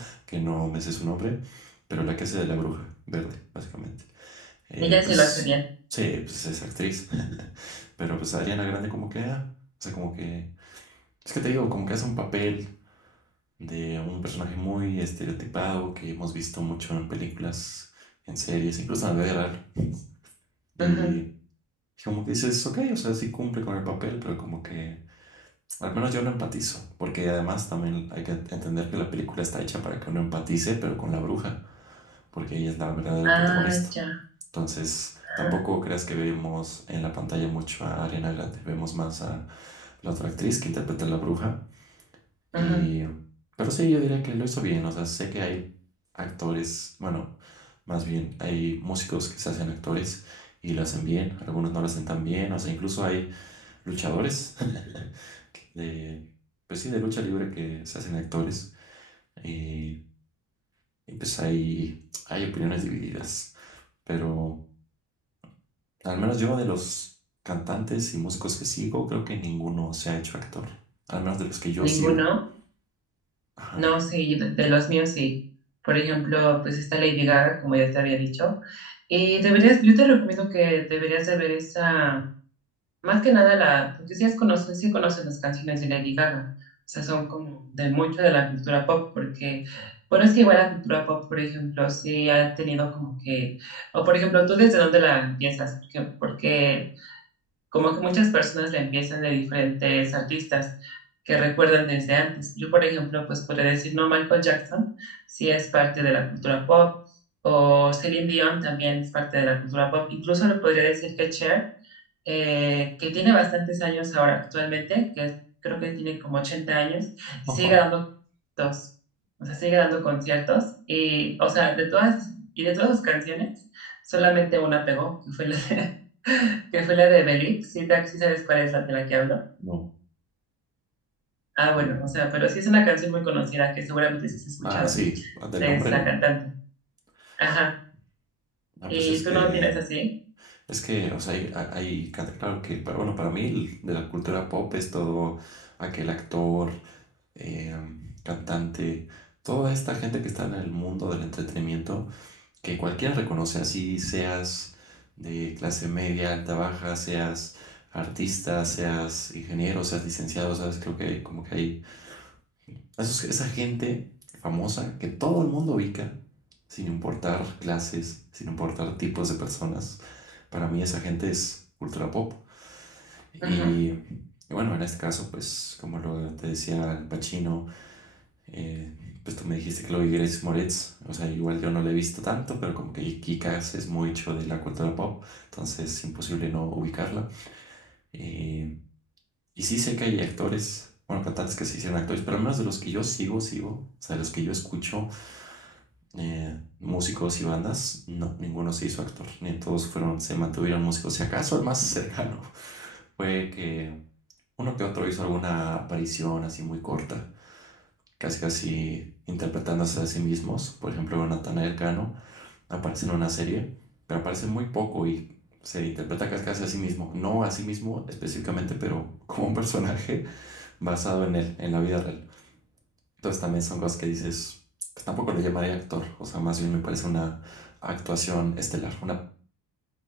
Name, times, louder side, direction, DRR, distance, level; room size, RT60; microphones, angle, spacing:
voice 1, 0.0-5.4 5.9-9.4 9.8-11.0 11.3-12.7 13.6-20.0 20.8-21.2 22.0-25.5 25.8-33.9 34.5-42.0 42.6-43.1 43.6-45.6 46.2-56.2 56.7-59.2 59.4-60.0 61.1-61.9 62.3-63.8 64.1-64.6 66.0-67.1 67.4-70.8 71.1-72.2 73.6-73.8 117.5-117.7 129.6-129.8 131.8-132.1 134.6-136.0 137.2-137.4 138.8-139.7 140.4-147.0 147.4-162.3 163.0-164.0 164.4-166.1 166.7-174.2 174.5-178.2 178.5-188.7 189.6-195.8 196.1-204.0 204.6-207.8 208.2-213.6 214.1-215.2 215.6-222.5 223.2-224.5 225.1-229.2, right 2 dB, 10° right, 1 dB, 0.5 m, -30 dB
voice 2, 4.8-5.6 20.8-21.1 33.2-34.1 35.3-35.6 42.5-42.8 71.8-72.4 73.8-75.3 75.8-82.2 83.0-86.4 86.9-97.2 97.7-101.0 101.3-106.9 107.4-111.6 112.3-115.3 115.6-118.0 118.6-118.8 119.4-123.5 123.7-125.9 126.2-129.4 131.6-134.9 135.6-136.4 137.4-137.7 138.9-140.1 173.4-173.7, right 5 dB, 90° right, 4 dB, 0.8 m, -22 dB
3.9 x 2.2 x 2.3 m, 0.39 s
cardioid pair, 135°, 41 cm